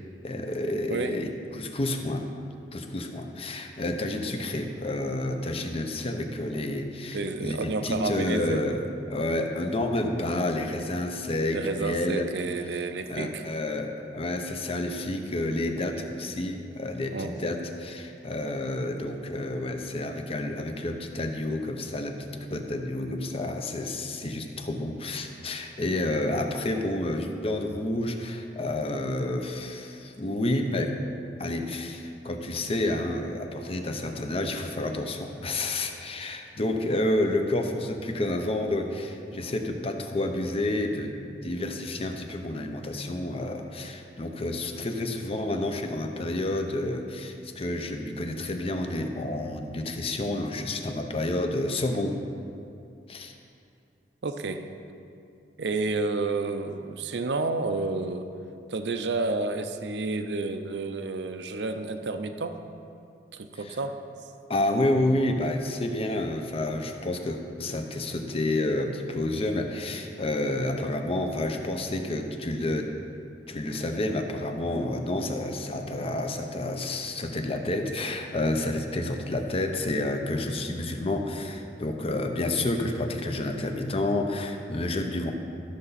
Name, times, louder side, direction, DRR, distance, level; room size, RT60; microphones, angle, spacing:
voice 1, 0.2-2.3 2.7-12.3 12.7-31.0 31.4-41.2 41.4-52.2 53.1-53.3 63.6-63.8 64.5-72.9 73.5-85.3, left 1 dB, 35° left, 5 dB, 0.7 m, -29 dB
voice 2, 7.1-8.6 11.5-13.4 17.1-17.3 54.2-54.7 55.6-58.3 58.7-62.6 63.3-64.0, right 3 dB, 70° right, 8 dB, 0.6 m, -30 dB
13.0 x 6.7 x 4.1 m, 2.6 s
head